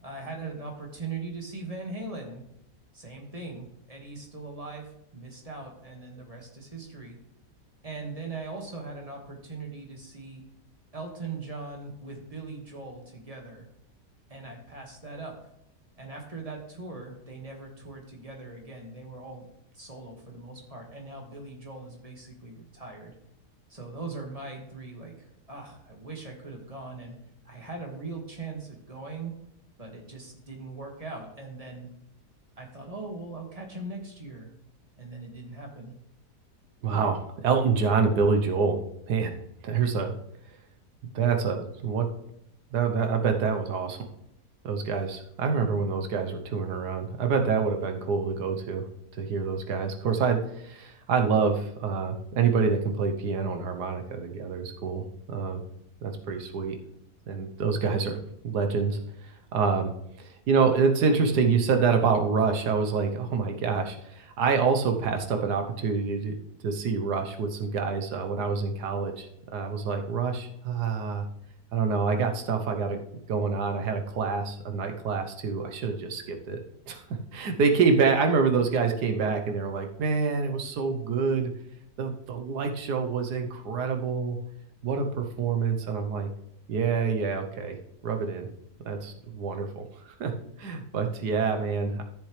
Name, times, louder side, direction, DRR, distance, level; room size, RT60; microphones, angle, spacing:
voice 1, 0.0-2.4 2.9-7.2 7.8-10.4 10.9-13.7 14.3-15.4 16.0-19.4 19.7-23.1 23.7-27.2 27.4-29.3 29.8-31.9 32.6-34.5 35.0-35.9, right 3 dB, 20° right, 1 dB, 1.8 m, -40 dB
voice 2, 36.8-38.8 39.1-39.3 39.6-40.1 41.0-42.1 42.7-44.0 44.6-48.8 49.1-50.4 50.6-55.6 56.0-56.7 57.3-58.2 58.4-59.0 59.5-59.9 60.2-66.3 66.6-69.3 69.5-71.2 71.7-73.0 73.3-76.6 76.9-77.0 77.3-81.5 82.0-84.4 84.8-86.3 86.7-87.8 88.0-88.5 88.8-90.3 90.6-92.0, right 5 dB, 75° right, 5 dB, 1.5 m, -26 dB
13.0 x 7.0 x 3.3 m, 0.77 s
omnidirectional pair, 1.8 m